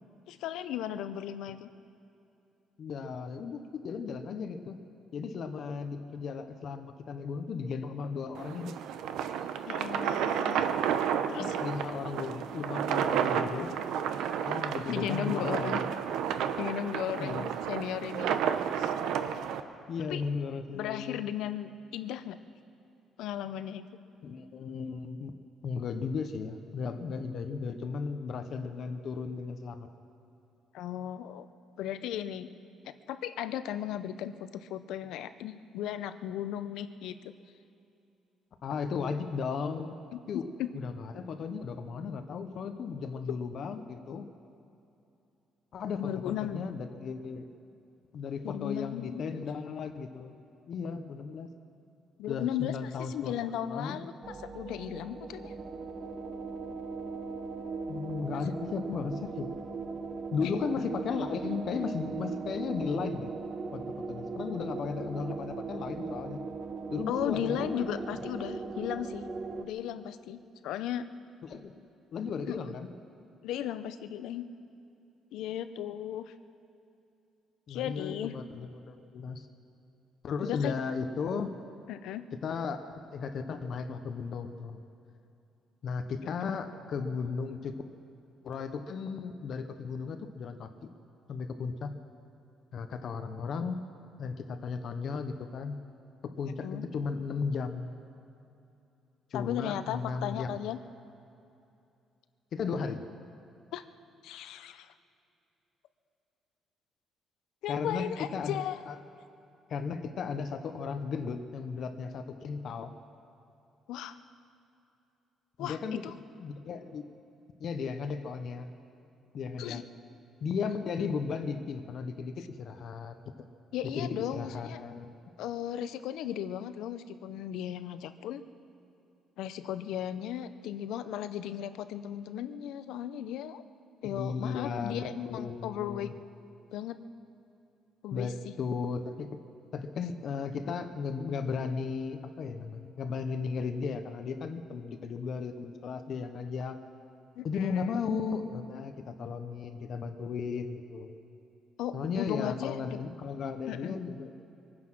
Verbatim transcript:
Terus kalian gimana dong berlima itu? Ya, ya udah kita jalan-jalan aja gitu. Jadi selama di perjalanan selama kita naik gunung tuh digendong sama dua orang itu. Hmm. Terus Ada satu orang lum- lumayan lumayan dulu yang digendong sama digendong dua dua orang. orang. Digendong dua orang Iya, senior ini. iya Tapi yang dua orang senior berakhir itu. dengan indah nggak pengalamannya itu? Hmm, enggak juga sih ya, enggak enggak indah juga, cuman berhasil dengan turun dengan selamat. Oh, berarti ini. Eh, tapi ada kan mengabadikan foto-foto yang kayak ini gue anak gunung nih gitu. Ah itu wajib dong. Tapi udah nggak ada fotonya, udah kemana nggak tahu. Soalnya itu zaman dulu banget itu. Ada Dua ribu enam, foto-fotonya dari dari foto yang dua ribu enam di belas. tenda gitu. Iya, dua ribu enam belas. Sudah dua ribu enam belas sembilan masih tahun sepuluh sembilan tahun tahun lalu. lalu. Masa udah hilang fotonya? Hmm, nggak ada Masa? sih, aku nggak nge-save ya. Dulu kan masih pakai line, kayaknya masih masih kayaknya di line deh foto-fotonya. Sekarang udah nggak pakai udah nggak pada pakai line soalnya. Dulu masih Oh, di line kan? line juga pasti udah hilang sih. Udah hilang pasti. Soalnya Line, line juga udah hilang kan? udah hilang pasti di line. Iya tuh. Nah iya itu Jadi, katanya dua ribu enam belas. Terus udah kan? udah itu Mm-mm. kita singkat cerita naiklah ke gunung tuh. Nah kita ke Gunung Cikura itu kan dari kaki gunungnya tuh jalan kaki sampai ke puncak. Nah kata orang-orang yang kita tanya-tanya gitu kan, ke puncak Mm-mm. itu cuma enam jam. Tapi Cuma ternyata enam faktanya jam. kalian, Kita dua hari. Karena ngapain kita ada aja? karena kita ada satu orang gendut yang beratnya satu kintal. Wah, wah Dia kan itu. dia, dia dia ngajak soalnya. Dia ngajak. Dia menjadi beban di tim karena dikit-dikit istirahat gitu. Ya iya Dikit-dikit dong, maksudnya istirahat. eh, resikonya gede banget loh meskipun dia yang ngajak pun resiko dianya tinggi banget malah jadi ngerepotin temen-temennya soalnya dia yo Iya, maaf dia emang betul. overweight banget obes sih. Betul. Tapi tapi kan eh, kita nggak nggak berani apa ya namanya? Nggak berani ninggalin dia ya karena dia kan teman kita juga, dia teman kelas, dia yang ngajak. Jadi mau nggak Mm-mm. mau, ya udah kita tolongin, kita bantuin gitu. Oh Soalnya ya udung aja kalau nggak ada dap- kalau nggak ada dia Mm-mm. juga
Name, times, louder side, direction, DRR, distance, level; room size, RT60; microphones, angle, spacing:
voice 1, 0.3-1.7 9.6-10.7 11.3-11.6 14.9-15.8 16.4-18.4 18.8-18.9 20.1-20.2 20.7-22.4 23.2-23.9 30.7-31.5 31.8-32.5 33.1-37.3 40.6-40.7 46.0-46.6 48.4-49.4 52.2-55.5 58.3-58.4 60.4-60.5 67.1-69.2 69.6-71.1 72.5-72.6 73.4-74.4 75.3-76.3 77.7-78.3 80.4-80.8 81.9-82.2 96.6-96.8 99.3-100.8 103.7-103.8 104.2-104.9 107.6-108.8 113.9-114.1 115.6-116.1 119.6-119.8 123.7-124.8 125.4-128.4 129.4-133.6 134.0-136.1 136.7-137.0 138.0-138.5 147.4-148.0 151.8-153.0 153.7-154.0, left 10 dB, 80° left, 12 dB, 0.7 m, -36 dB
voice 2, 2.8-4.8 5.1-8.8 11.3-13.8 14.4-16.0 17.2-17.5 19.9-21.2 24.2-25.3 25.6-29.9 38.6-40.0 40.3-40.5 40.7-44.3 45.7-46.1 46.4-47.5 48.1-50.3 50.7-51.5 52.3-54.0 57.9-59.5 60.3-63.3 63.7-66.5 66.9-68.0 71.4-71.7 72.1-72.9 77.7-79.5 80.2-81.5 82.4-84.8 85.8-87.7 88.4-90.9 91.3-91.9 92.7-93.8 94.2-95.8 96.2-97.9 99.3-100.8 102.5-103.1 107.7-108.6 108.9-109.0 109.7-112.9 115.6-116.0 116.4-117.1 117.6-118.7 119.3-119.8 120.4-123.1 124.0-125.1 134.1-136.1 138.1-139.4 139.7-146.8 147.4-151.1 151.9-154.5, left 5 dB, 45° left, 7 dB, 0.8 m, -35 dB
sound 1, 8.3-19.6, right 8 dB, 75° right, 0.8 m, -31 dB
sound 2, 54.2-69.7, right 4 dB, 25° right, 0.9 m, -39 dB
24.0 x 9.6 x 6.1 m, 2.7 s
cardioid pair, 165°, 0 cm